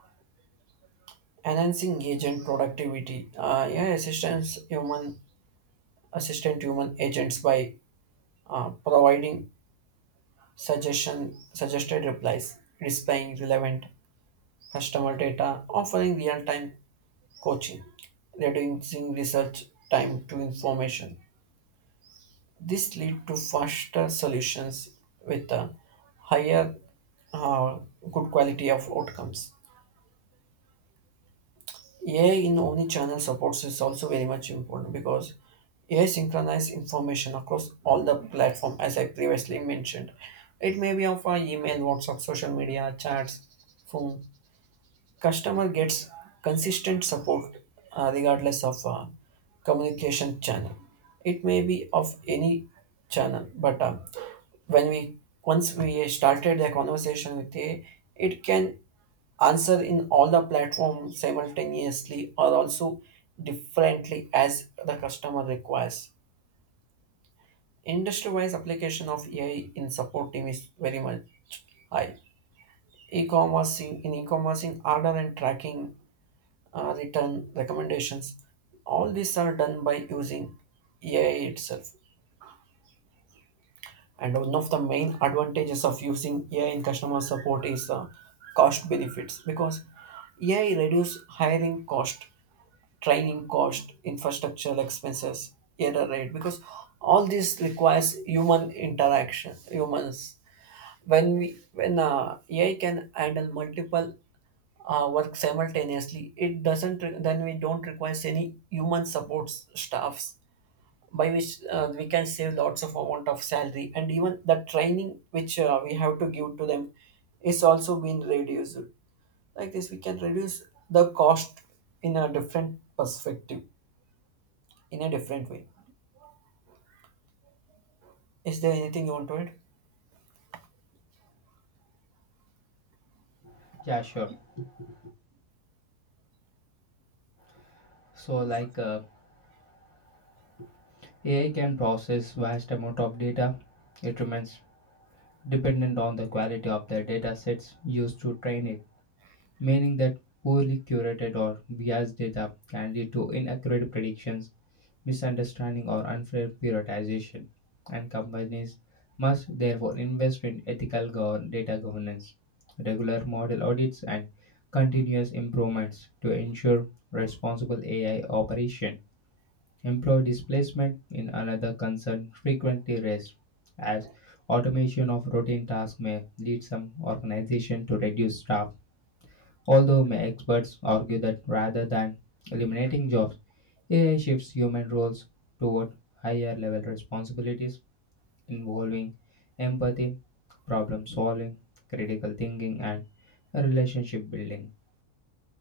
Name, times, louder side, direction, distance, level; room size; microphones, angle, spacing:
voice 1, 1.4-5.1 6.1-7.7 8.5-9.4 10.6-12.5 12.8-13.9 14.6-16.7 17.3-17.8 18.3-19.6 19.9-21.2 22.6-24.9 25.2-25.7 26.2-26.8 27.3-29.5 31.7-35.3 35.9-43.4 43.9-44.2 45.2-47.6 47.9-49.1 49.6-50.7 51.2-52.6 53.1-54.4 54.7-55.1 55.4-58.7 59.4-63.0 63.4-66.1 67.9-71.2 71.5-71.6 71.9-72.2 73.1-75.9 76.7-78.4 78.9-80.5 81.0-81.8 82.4-82.5 83.8-83.9 84.2-92.2 93.0-95.5 95.8-100.3 100.7-104.1 104.8-110.3 111.1-116.9 117.4-118.9 119.6-120.6 120.9-121.5 122.0-123.6 124.9-125.6 126.2-126.3 128.4-129.5, right 7 dB, 85° right, 1.3 m, -27 dB
voice 2, 133.8-134.3 134.6-135.0 138.1-139.0 140.6-140.7 141.0-143.6 144.0-144.6 145.4-148.8 149.6-150.1 150.4-154.5 155.0-157.4 157.9-158.7 159.2-162.3 162.8-164.2 164.7-168.9 169.8-173.3 173.8-178.7 179.7-182.1 182.5-183.3 183.9-185.2 185.6-185.9 186.2-187.8 188.5-189.1 189.6-190.2 190.7-191.5 191.9-193.0 193.5-194.7, equal, 25° left, 0.9 m, -28 dB
4.1 x 2.8 x 2.7 m
omnidirectional pair, 1.6 m